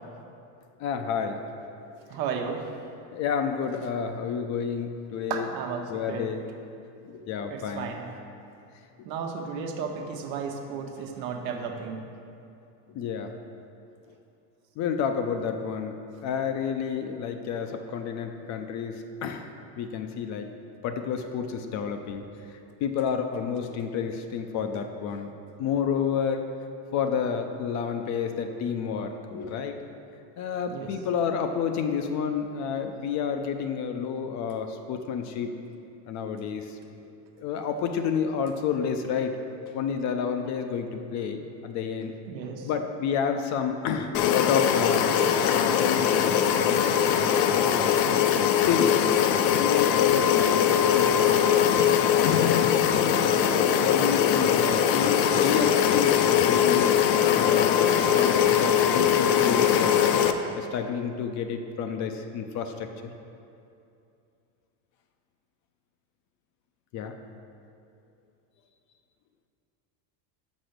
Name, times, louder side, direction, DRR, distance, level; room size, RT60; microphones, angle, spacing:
voice 1, 0.8-1.7 3.1-5.5 5.9-6.4 7.1-7.9 12.9-13.3 14.8-15.9 16.2-19.5 19.8-20.5 20.8-22.2 22.8-25.3 25.6-26.5 26.9-29.8 30.4-35.5 36.1-36.8 37.4-39.4 39.7-42.2 42.6-45.1 45.5-48.3 48.7-48.9 49.5-51.7 52.0-52.7 53.0-53.4 53.8-57.0 57.3-60.2 60.6-63.1 66.9-67.1, left 7 dB, 40° left, 6 dB, 0.4 m, -30 dB
voice 2, 2.1-2.6 5.3-6.3 7.5-8.0 9.0-12.0 30.7-30.9 42.3-42.7, right 6 dB, 85° right, 3 dB, 1.2 m, -33 dB
sound 1, 44.1-60.3, left 9 dB, 75° left, 0.7 m, -21 dB
6.1 x 5.9 x 6.5 m, 2.6 s
supercardioid pair, 135°, 49 cm